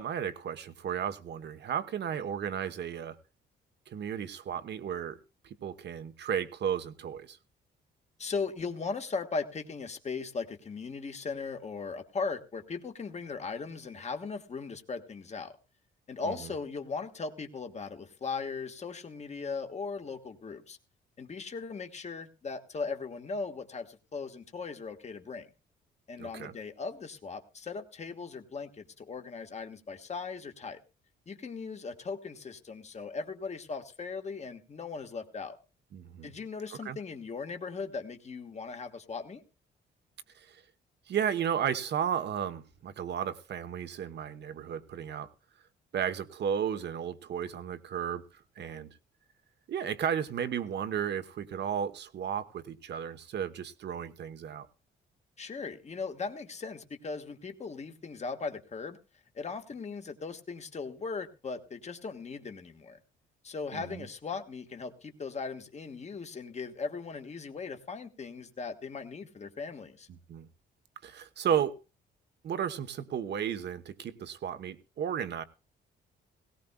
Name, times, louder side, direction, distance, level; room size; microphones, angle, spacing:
voice 1, 0.0-3.2 3.9-5.2 5.4-7.4 16.2-16.3 26.2-26.5 35.9-36.3 36.8-37.0 40.4-40.6 41.1-45.3 45.9-48.2 48.6-48.9 49.7-54.7 63.7-64.1 70.1-70.5 71.0-71.8 72.4-75.4, right 8 dB, 60° right, 1.0 m, -34 dB
voice 2, 8.2-15.6 16.1-20.8 21.2-25.5 26.1-30.8 31.3-35.6 36.2-39.4 55.4-59.0 59.3-63.0 63.4-70.1, left 4 dB, 35° left, 1.4 m, -38 dB
18.0 x 17.0 x 2.3 m
cardioid pair, 90°, 20 cm